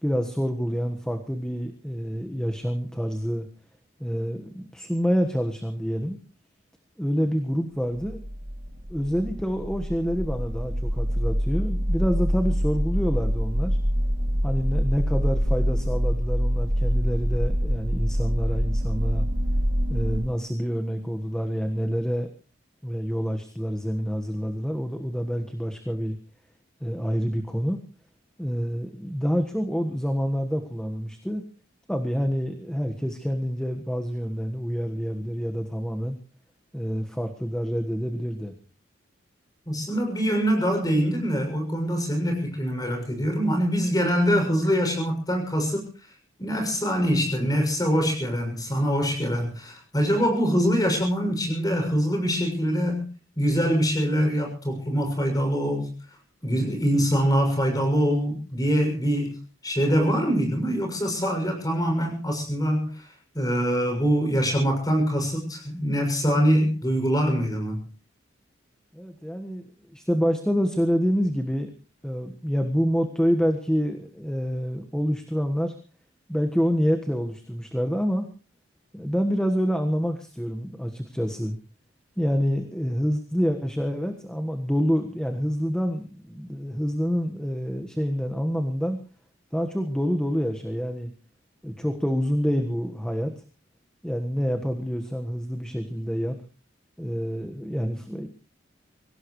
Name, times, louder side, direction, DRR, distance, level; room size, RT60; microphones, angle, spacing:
voice 1, 0.0-3.5 4.0-6.2 7.0-8.2 8.9-13.8 14.4-19.2 19.9-22.3 22.8-26.2 26.8-27.8 28.4-31.4 31.9-36.2 36.7-38.5 68.9-69.6 69.9-71.7 72.0-75.7 76.3-78.3 78.9-81.6 82.2-89.0 89.5-91.1 91.6-93.3 94.0-96.4 97.0-98.3, equal, 5° left, 5 dB, 1.4 m, -27 dB
sound 1, 8.0-20.3, equal, 55° right, 2.7 m, -25 dB
voice 2, 39.7-45.8 46.4-53.0 53.4-55.9 56.4-63.1 63.3-67.8, equal, 20° left, 3 dB, 6.8 m, -24 dB
24.5 x 17.0 x 3.2 m, 0.37 s
head